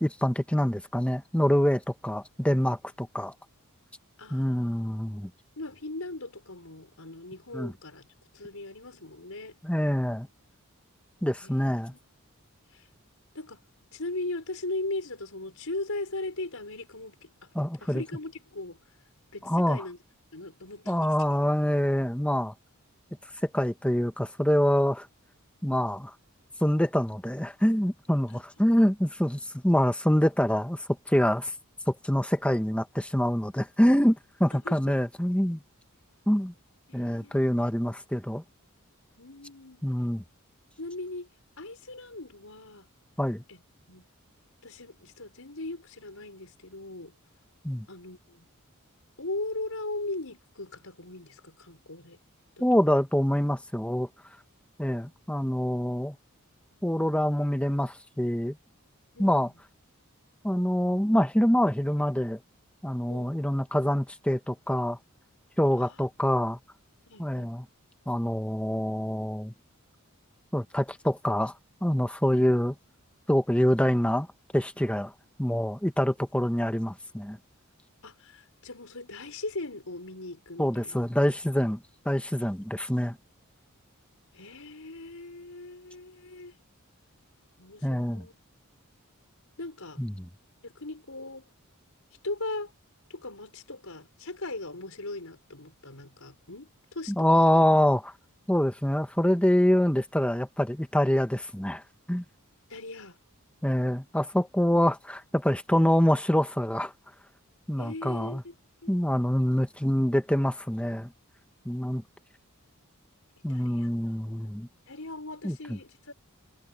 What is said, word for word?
一般的なんですかね。ノルウェーとか、デンマークとか。あうーん。あ、まあフィンランドとかもあの日うん。本から直通便ありますもんね。ええ、ですね。なんかちなみに私のイメージだとその駐在されていたアメリカもあアアフリカ。フリカも結構別世界なあんじゃないかなと思っあ、たんですけど。ああ、ええ、まあ、えっと世界というか、それは、まあ、住んでたので、あの、そすまあ、住んでたら、そっちが、そっちの世界になってしまうので、なんかね、うんえーというのありますけど、うん。うん、ちなみにアイスランドははい、えっと私実は全然よく知らないんですけど、うん、あのオーロラを見に行く方が多いんですか、観光でだと。そうだと思いますよ。ええ、あの、オーロラも見れますし、うん。まあ、あの、まあ、昼間は昼間で、あの、いろんな火山地形とか、氷河とか、ええ、あの、滝とか、あの、そういう、すごく雄大な景色が、もう、至るところにありますね。あ、じゃあもうそれ大自然を見に行くみそうです。たいな。大自然、大自然ですね。へえ、面白い。ええ、なんかうん、逆にこう人がとか街とか社会が面白いなって思った、なんかん都市とか。ああ、そうですね。それで言うんでしたら、やっぱりイタリアですね。イタリア。ええ、あそこは、やっぱり人の面白さが、へなんか、え。あの、抜きん出てますね。なん、イうータリアか。ん、イタリアも私実は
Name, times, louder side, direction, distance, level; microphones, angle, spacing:
voice 1, 0.0-3.3 4.3-5.3 7.5-7.7 9.6-10.3 11.2-11.9 17.5-18.0 19.5-19.8 20.9-22.5 23.4-25.1 25.6-26.1 26.6-31.5 31.9-35.6 36.3-36.5 36.9-38.4 39.8-40.2 43.2-43.4 47.6-47.8 52.6-54.1 54.8-56.2 56.8-58.6 59.2-59.5 60.4-62.4 62.8-65.0 65.6-66.6 67.2-67.6 68.1-69.5 70.5-71.5 71.8-72.7 73.3-74.3 74.5-75.1 75.4-77.4 80.6-83.2 87.8-88.3 90.0-90.3 97.2-98.1 98.5-101.8 102.1-102.2 103.6-106.9 107.7-108.4 108.9-111.1 111.6-112.0 113.4-114.7 115.4-115.8, equal, 5° left, 1.4 m, -25 dB
voice 2, 4.2-4.9 5.6-8.1 8.3-9.6 11.4-12.0 12.7-12.9 13.3-13.7 13.9-17.3 17.8-18.8 19.3-20.0 20.3-21.1 28.3-28.5 34.5-34.7 36.9-37.4 39.2-39.9 40.8-41.3 41.6-42.9 43.5-43.6 43.9-44.1 44.6-47.1 47.9-48.5 49.2-52.2 52.6-52.7 59.1-59.5 63.1-63.3 65.7-65.9 67.1-67.5 78.0-81.1 84.3-86.5 87.6-88.3 89.6-90.0 90.6-91.4 92.2-92.7 93.1-97.6 102.7-103.2 107.8-108.5 108.8-109.0 113.5-113.9 114.9-116.1, left 2 dB, 70° left, 6.4 m, -39 dB
head